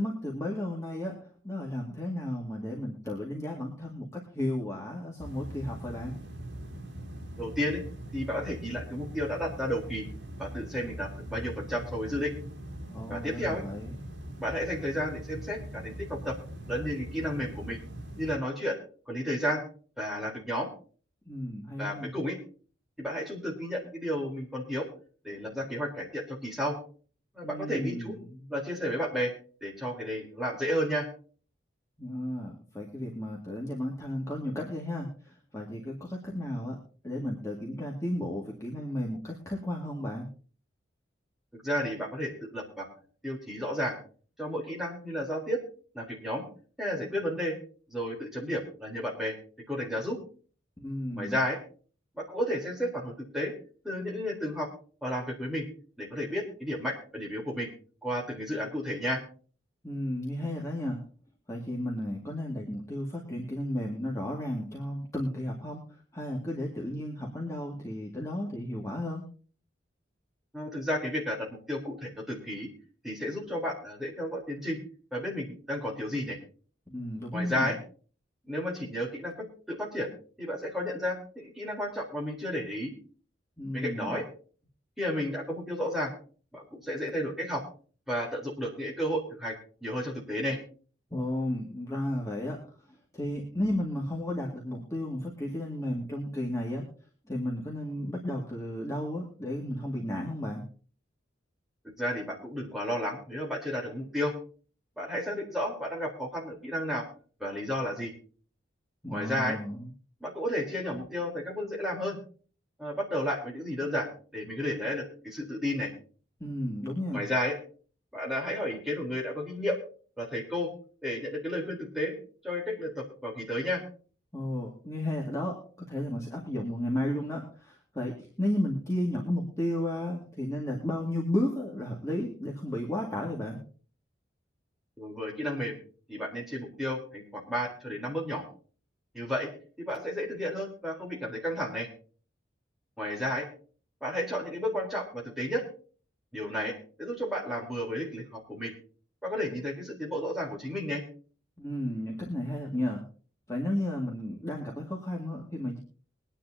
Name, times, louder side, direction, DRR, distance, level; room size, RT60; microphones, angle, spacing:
voice 1, 0.0-6.2 12.9-13.9 21.3-22.1 27.4-28.5 32.0-36.8 37.0-40.3 50.8-51.4 59.8-61.1 61.5-65.8 66.1-69.3 76.9-77.7 83.6-84.2 91.1-92.6 93.1-96.8 97.3-100.7 109.0-109.9 116.4-117.2 124.3-125.6 125.9-133.6 151.6-153.0 153.5-155.8, left 1 dB, 15° left, -2 dB, 2.1 m, -33 dB
sound 1, 5.2-18.4, right 1 dB, 75° right, 3.1 m, -41 dB
voice 2, 7.4-7.8 8.1-10.1 10.4-12.3 13.1-13.6 14.4-16.3 16.7-17.8 18.2-18.8 19.1-19.6 20.0-20.7 21.8-22.4 23.0-24.9 25.2-26.8 27.3-28.1 28.5-29.3 29.6-31.1 41.5-42.9 43.2-44.0 44.4-45.6 45.9-46.4 46.8-47.6 47.9-49.4 49.7-50.2 51.2-51.6 52.1-53.5 53.8-54.7 55.0-55.7 56.0-57.7 58.0-59.2 70.5-72.7 73.0-74.8 75.1-76.4 77.3-77.8 78.5-79.3 79.7-80.1 80.4-82.9 83.7-84.2 85.0-86.1 86.5-87.6 88.1-90.6 101.8-104.4 105.0-107.1 107.4-108.1 109.1-109.6 110.2-112.2 112.8-115.9 117.1-117.6 118.1-119.8 120.2-120.7 121.0-122.2 122.4-123.8 135.0-135.8 136.1-138.4 139.1-139.5 139.8-141.9 143.0-143.5 144.0-145.6 146.3-148.7 149.2-151.0, equal, ahead, -2 dB, 3.7 m, -32 dB
22.5 x 10.0 x 2.8 m, 0.41 s
head